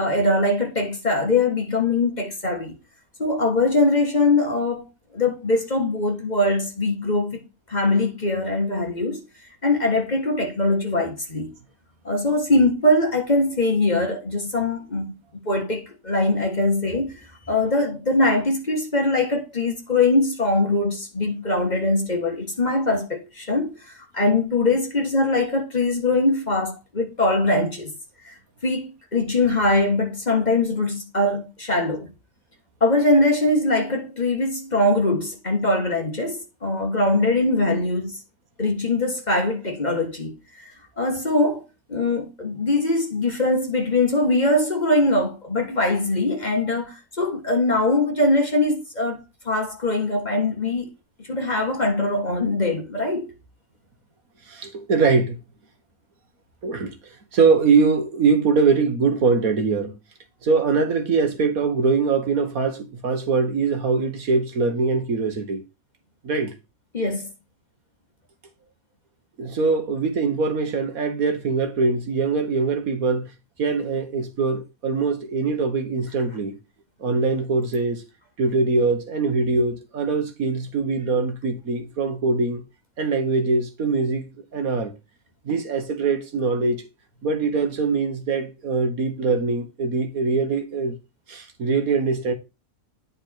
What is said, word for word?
era, like a tech sa- they are becoming tech savvy. So our generation, uh, the best of both worlds, we grow up with family care and values and adapted to technology wisely. Uh, so simple, I can say here, just some mm, poetic line I can say. Uh, the the nineties kids were like a trees growing strong roots, deep grounded and stable. It's my perception. And today's kids are like a trees growing fast with tall branches, peak reaching high, but sometimes roots are shallow. Our generation is like a tree with strong roots and tall branches, uh, grounded in values, reaching the sky with technology. Uh, so mm this is difference between. So we are also growing up, but wisely, and uh, so uh, now generation is uh, fast growing up, and we should have a control on them, right? Right. So you you put a very good point at here. So another key aspect of growing up in a fast fast world is how it shapes learning and curiosity. Right. Yes. So with information at their fingerprints, younger younger people can uh, explore almost any topic instantly. Online courses, tutorials, and videos allow skills to be learned quickly, from coding and languages to music and art. This accelerates knowledge, but it also means that uh, deep learning, re- really, uh, really understand.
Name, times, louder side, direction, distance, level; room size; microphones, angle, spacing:
voice 1, 0.0-2.7 3.2-4.8 5.1-7.4 7.7-9.2 9.6-11.5 12.1-15.1 15.4-27.9 28.3-28.4 28.6-32.1 32.8-38.2 38.6-41.6 41.9-49.2 49.5-50.9 51.3-53.3 66.9-67.3, left 2 dB, 30° left, 1.6 m, -22 dB
voice 2, 54.5-55.4 56.6-57.0 57.3-60.0 60.4-65.6 66.2-66.5 69.4-73.3 73.6-76.6 77.0-78.0 78.4-82.6 83.0-84.9 85.5-86.8 87.2-91.0 91.3-92.3, right 4 dB, 70° right, 1.8 m, -22 dB
9.6 x 4.3 x 4.4 m
omnidirectional pair, 1.5 m